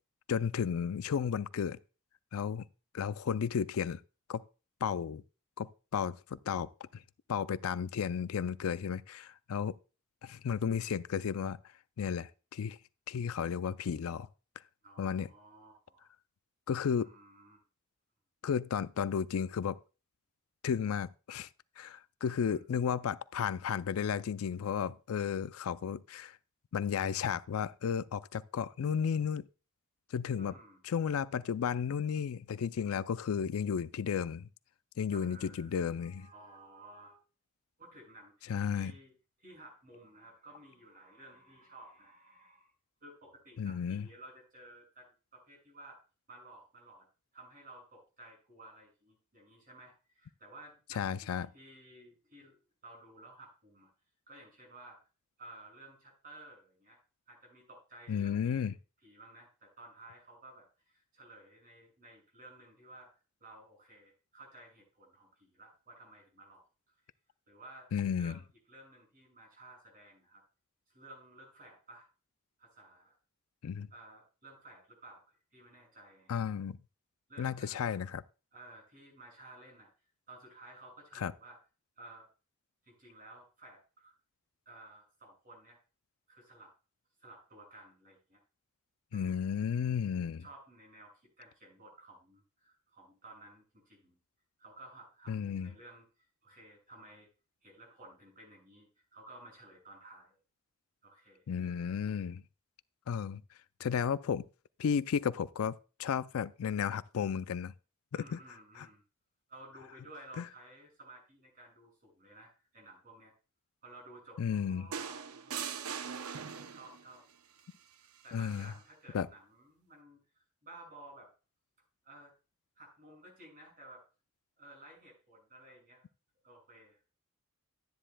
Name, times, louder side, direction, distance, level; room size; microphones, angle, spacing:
voice 1, 0.3-1.8 2.3-2.6 2.9-4.0 4.3-4.4 4.8-5.2 5.6-7.0 7.3-9.8 10.2-11.6 12.0-12.8 13.1-14.3 15.0-15.3 16.7-17.1 18.4-19.8 20.6-21.5 21.8-26.4 26.7-29.4 30.1-30.5 30.8-34.5 35.0-36.3 38.5-38.9 43.6-44.1 51.0-51.5 58.1-58.7 67.9-68.4 73.6-73.9 76.3-76.8 77.4-78.2 81.2-81.3 89.1-90.4 95.3-95.7 101.5-102.4 103.1-103.4 103.8-104.5 104.8-105.7 106.0-107.7 108.1-108.4 108.8-108.9 110.4-110.5 114.4-114.9 118.3-118.7 119.1-119.3, left 7 dB, 80° left, 0.4 m, -33 dB
voice 2, 14.8-16.1 17.0-17.6 22.4-22.6 30.4-30.8 35.1-37.2 37.8-39.1 39.4-42.7 43.0-46.0 46.3-47.1 47.3-53.9 54.3-55.0 55.4-57.0 57.3-58.7 59.0-63.1 63.4-67.0 67.5-67.9 68.2-70.4 70.9-72.1 72.6-73.2 73.9-76.3 77.3-78.0 78.5-79.9 80.3-81.6 82.0-82.3 82.8-84.1 84.7-85.8 86.3-86.7 87.2-88.4 89.1-89.5 90.4-94.2 94.6-97.3 97.6-100.4 101.0-101.8 108.1-109.0 109.5-113.3 113.8-117.2 118.0-121.3 122.0-122.3 122.8-124.0 124.6-126.1 126.4-127.0, right 2 dB, 40° right, 6.1 m, -55 dB
sound 1, 114.9-117.1 118.5-118.7, right 7 dB, 85° right, 0.7 m, -40 dB
13.0 x 10.0 x 2.2 m
head